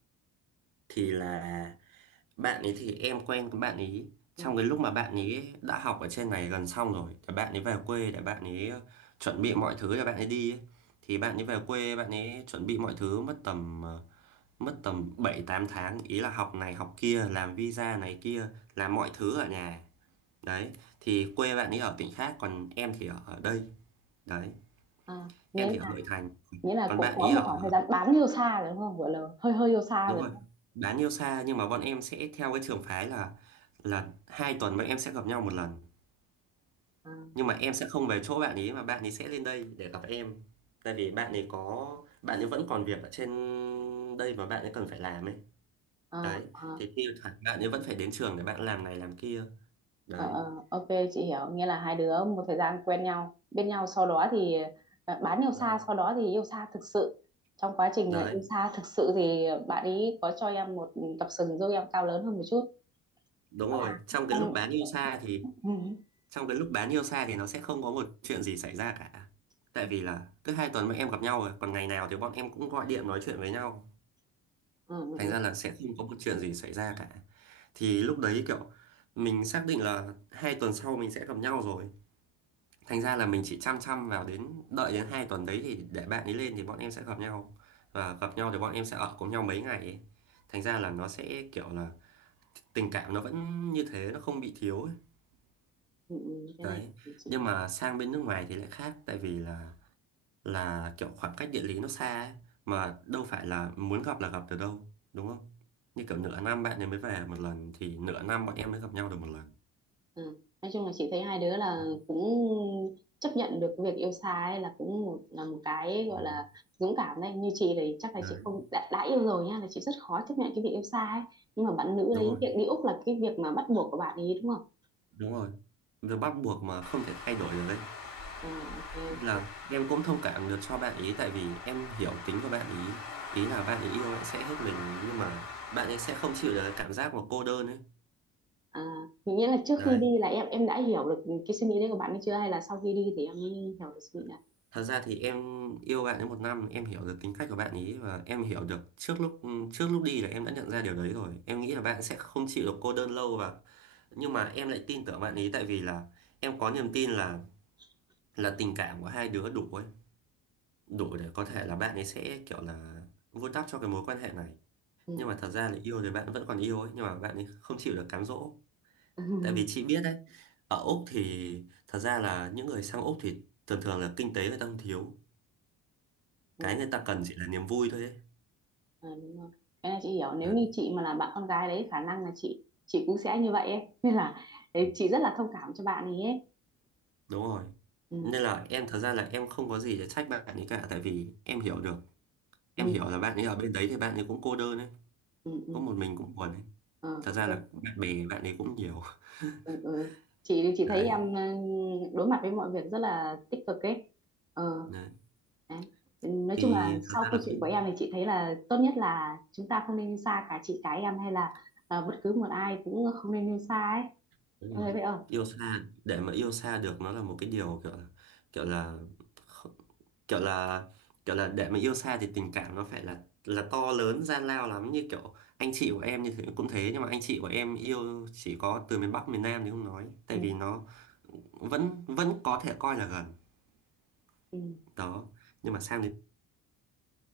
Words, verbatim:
Thì là bạn ấy thì em quen cái bạn ấy trong cái lúc mà bạn ấy đã học ở trên này gần xong rồi thì bạn ấy về quê để bạn ấy chuẩn bị mọi thứ để bạn ấy đi ấy. Thì bạn ấy về quê bạn ấy chuẩn bị mọi thứ mất tầm ờ, mất tầm bảy tám tháng, ý là học này học kia, làm visa này kia, làm mọi thứ ở nhà. Đấy, thì quê bạn ấy ở tỉnh khác còn em thì ở ở đây. Đấy, À, nghĩa em thì ở là, Nội Thành, nghĩa là còn cũng bạn có ấy một ở. khoảng thời gian bán yêu xa rồi đúng không? Gọi là hơi hơi yêu xa Đúng rồi, rồi. bán yêu xa nhưng mà bọn em sẽ theo cái trường phái là là hai tuần bọn em sẽ gặp nhau một lần, À, nhưng mà em sẽ không về chỗ bạn ấy mà bạn ấy sẽ lên đây để gặp em, tại vì bạn ấy có bạn ấy vẫn còn việc ở trên đây mà bạn ấy cần phải làm ấy. à, Đấy, à, thì thi thoảng bạn ấy vẫn phải đến trường để bạn làm này làm kia. à, Đấy. à, ok, chị hiểu. Nghĩa là hai đứa một thời gian quen nhau, bên nhau, sau đó thì à, bán yêu xa, Đấy. sau đó thì yêu xa thực sự. Trong quá trình à, yêu Đấy. xa thực sự thì bạn ấy có cho em một cặp sừng giúp em cao lớn hơn một chút. Đúng rồi, trong cái lúc Em- bán yêu xa thì Ừ. trong cái lúc bán yêu xa thì nó sẽ không có một chuyện gì xảy ra cả, tại vì là cứ hai tuần mà em gặp nhau rồi còn ngày nào thì bọn em cũng gọi điện nói chuyện với nhau, Ừ. thành Ừ. ra là sẽ không có một chuyện gì xảy ra cả. Thì lúc đấy kiểu mình xác định là hai tuần sau mình sẽ gặp nhau rồi, thành ra là mình chỉ chăm chăm vào đến đợi đến hai tuần đấy thì để bạn ấy lên thì bọn em sẽ gặp nhau, và gặp nhau thì bọn em sẽ ở cùng nhau mấy ngày ấy. Thành ra là nó sẽ kiểu là tình cảm nó vẫn như thế, nó không bị thiếu ấy. Ừ. Ừ. Cái này Đấy, thì chị nhưng mà sang bên nước ngoài thì lại khác, tại vì là là kiểu khoảng cách địa lý nó xa ấy, mà đâu phải là muốn gặp là gặp được đâu, đúng không? Như kiểu nửa năm bạn ấy mới về một lần thì nửa năm bọn em mới gặp nhau được một lần. Ừ. Nói chung là chị thấy hai đứa là cũng chấp nhận được cái việc yêu xa ấy, là cũng một là một cái gọi là dũng cảm đấy. Như chị thì chắc là chị Đấy, không đã, đã yêu rồi nha, là chị rất khó chấp nhận cái việc yêu xa ấy. Nhưng mà bạn nữ đúng đấy, rồi, việc đi Úc là cái việc mà bắt buộc của bạn ấy đúng không? đúng rồi. Việc bắt buộc mà không thể thay đổi được đấy. À, ok, ok. Là em cũng thông cảm được cho bạn ý, tại vì em hiểu tính của bạn ý. Ý là bạn ấy yêu lại sẽ hết mình, nhưng mà bạn ấy sẽ không chịu được cái cảm giác mà cô đơn ấy. À, nghĩa là trước khi Đấy, đi là em em đã hiểu được cái suy nghĩ đấy của bạn ấy chưa, hay là sau khi đi thì em mới hiểu được suy nghĩ này? thật ra thì em yêu bạn ấy một năm, em hiểu được tính cách của bạn ấy và em hiểu được trước lúc trước lúc đi là em đã nhận ra điều đấy rồi. Em nghĩ là bạn sẽ không chịu được cô đơn lâu, và nhưng mà em lại tin tưởng bạn ấy, tại vì là em có niềm tin là là tình cảm của hai đứa đủ ấy, đủ để có thể là bạn ấy sẽ kiểu là vun đắp cho cái mối quan hệ này. Nhưng Ừ. mà thật ra là yêu thì bạn vẫn còn yêu ấy, nhưng mà bạn ấy không chịu được cám dỗ. Tại vì chị biết đấy, ở Úc thì thật ra là những người sang Úc thì thường thường là kinh tế người ta không thiếu, cái Ừ. người ta cần chỉ là niềm vui thôi ấy. À, đúng rồi. Cái này chị hiểu, nếu Đấy. như chị mà là bạn con gái đấy khả năng là chị chị cũng sẽ như vậy ấy, nên là đấy, chị rất là thông cảm cho bạn ấy, ấy. Đúng rồi, Ừ. nên là em thật ra là em không có gì để trách bạn ấy cả, tại vì em hiểu được, em Ừ. hiểu là bạn ấy ở bên đấy thì bạn ấy cũng cô đơn ấy, Ừ. có Ừ. một mình cũng buồn ấy. Ờ, Thật ra là ok. bạn bè bạn ấy cũng nhiều. Ừ. Ừ. chị chị thấy Đấy. em ừ, đối mặt với mọi việc rất là tích cực ấy. Ờ, Đấy. đấy. Nói chung là Thì thật sau ra câu là chuyện của em thì chị thấy là tốt nhất là chúng ta không nên đi xa, cả chị cả em hay là ờ, bất cứ một ai cũng không nên đi xa ấy. đúng Em rồi. thấy vậy không? Yêu xa, để mà yêu xa được nó là một cái điều kiểu là kiểu là kiểu là kiểu là để mà yêu xa thì tình cảm nó phải là là to lớn gian lao lắm, như kiểu anh chị của em như thế cũng thế, nhưng mà anh chị của em yêu chỉ có từ miền Bắc miền Nam thì không nói, tại Ừ. vì nó vẫn vẫn có thể coi là gần. Ừ. Đó, nhưng mà sang đến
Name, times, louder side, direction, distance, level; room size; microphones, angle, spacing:
voice 1, 0.9-2.1 2.4-4.1 4.4-10.7 11.1-19.8 20.4-23.7 24.3-24.6 25.6-26.6 26.9-27.7 30.1-30.4 30.7-35.8 37.3-40.4 40.8-45.4 46.2-49.5 50.1-50.4 55.5-55.8 58.1-58.3 63.5-65.5 66.3-69.3 69.7-73.8 75.2-81.9 82.9-90.0 90.5-92.2 92.7-95.0 96.6-99.7 100.4-102.4 102.7-104.8 105.1-105.5 106.0-109.5 116.3-116.4 118.2-118.5 122.1-122.4 125.1-125.5 126.0-127.9 129.1-133.1 133.3-137.8 139.8-140.0 144.2-144.3 144.7-156.1 156.4-157.5 158.4-160.0 160.9-164.6 165.2-168.6 169.4-173.4 173.7-175.1 176.6-178.2 180.4-180.6 187.3-187.7 188.2-192.0 192.8-195.0 195.7-196.7 197.2-200.2 200.9-201.2 204.9-205.1 206.6-207.8 214.6-214.9 215.3-219.1 219.5-219.7 220.3-220.9 221.3-233.3 235.0-236.1, right 9 dB, 70° right, 0.7 m, -34 dB
voice 2, 25.1-26.0 26.6-30.2 37.0-37.4 46.1-46.8 50.2-54.7 55.1-57.1 57.6-62.7 63.7-64.0 64.3-64.5 64.8-64.9 65.4-66.0 74.9-75.3 96.1-96.8 97.1-97.2 110.2-110.3 110.6-116.5 116.8-121.3 121.6-124.6 128.4-129.2 138.7-144.4 165.1-165.3 169.2-169.6 176.6-176.8 179.0-179.5 179.8-182.6 182.9-186.4 188.1-188.3 192.8-193.0 195.5-195.8 197.0-197.6 199.7-200.1 200.4-204.0 204.6-204.9 205.7-205.9 206.2-214.1 214.7-215.2 230.3-230.5 234.5-234.8, right 2 dB, 15° right, 0.4 m, -31 dB
Traffic noise roadway noise, 126.8-136.8, left 4 dB, 80° left, 1.5 m, -42 dB
4.0 x 3.1 x 2.3 m
cardioid pair, 95°, 34 cm